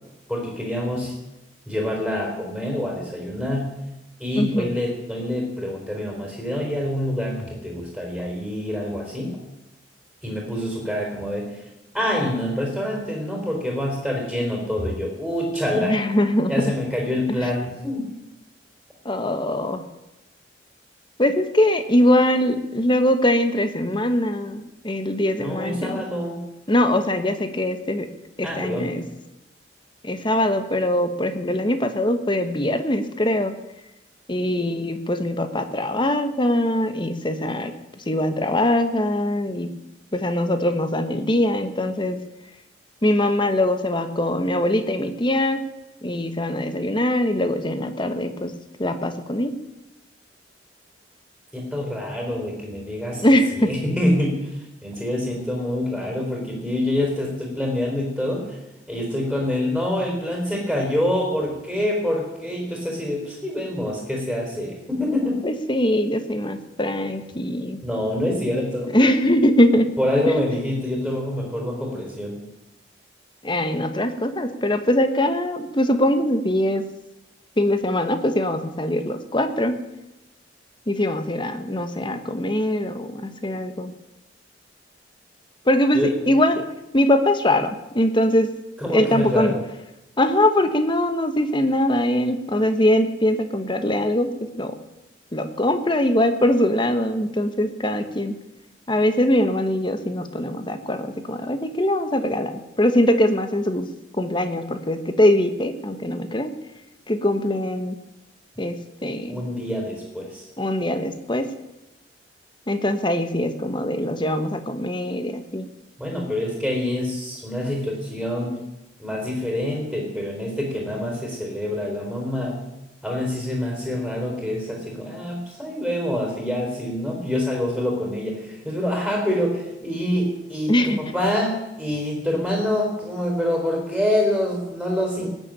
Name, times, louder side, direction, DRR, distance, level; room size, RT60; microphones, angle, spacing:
voice 1, 0.3-1.2 1.7-3.8 4.2-9.4 10.2-11.6 11.9-16.0 16.5-18.1 25.4-26.4 28.4-28.9 51.5-54.4 54.8-58.6 58.9-65.4 67.8-68.9 70.0-72.4 85.9-86.1 88.8-89.6 109.3-110.5 116.0-118.6 119.0-122.6 123.0-135.3, left 1 dB, ahead, -1 dB, 4.0 m, -26 dB
voice 2, 4.4-4.7 15.8-16.7 17.3-17.5 19.0-19.8 21.2-26.0 26.7-28.1 28.4-29.0 30.0-33.5 34.3-37.7 38.1-39.7 40.1-42.2 43.0-45.6 46.0-48.5 48.8-49.5 53.2-53.7 65.4-67.8 68.9-69.9 70.3-70.4 73.4-76.8 77.6-79.8 80.9-83.9 85.7-86.6 86.9-88.5 88.9-89.5 90.2-94.3 94.6-94.8 95.3-98.3 98.9-103.8 104.2-106.5 107.1-108.0 108.6-108.7 109.0-109.4 110.6-111.5 112.7-115.7 130.7-131.0, left 1 dB, 25° left, 8 dB, 1.2 m, -22 dB
18.5 x 7.1 x 9.0 m, 0.96 s
head